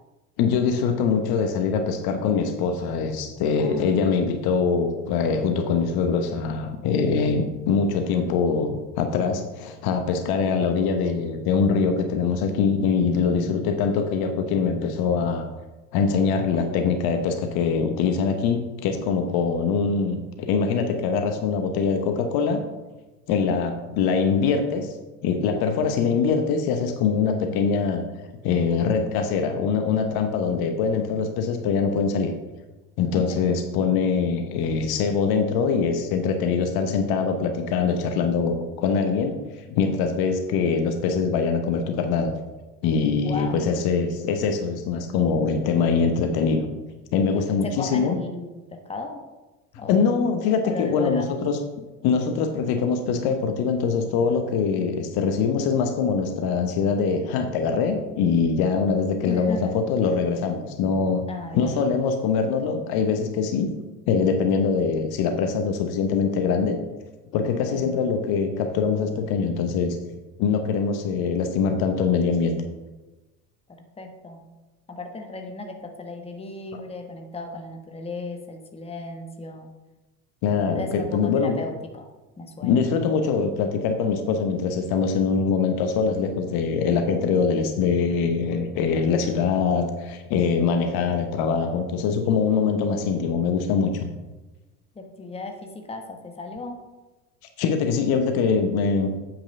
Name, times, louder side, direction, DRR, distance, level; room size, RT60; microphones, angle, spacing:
voice 1, 0.4-15.5 15.9-20.2 20.5-22.6 23.3-24.9 25.2-28.0 28.4-32.3 33.0-39.4 39.7-42.3 42.8-46.7 47.1-48.2 49.9-51.6 52.0-61.2 61.5-63.7 64.1-66.8 67.3-70.0 70.4-72.6 76.7-76.8 80.4-81.6 82.6-94.1 97.6-99.1, left 5 dB, 50° left, 6 dB, 1.1 m, -23 dB
voice 2, 3.6-4.1 23.3-23.5 33.1-33.5 43.2-43.7 47.3-49.2 49.8-50.3 50.6-51.3 59.2-59.8 61.3-61.8 67.6-67.9 74.0-74.4 74.9-79.7 80.7-82.1 82.4-82.7 95.0-96.8, left 3 dB, 10° left, 4 dB, 1.2 m, -36 dB
8.5 x 5.9 x 5.5 m, 1.1 s
figure-of-eight pair, 65°, 48 cm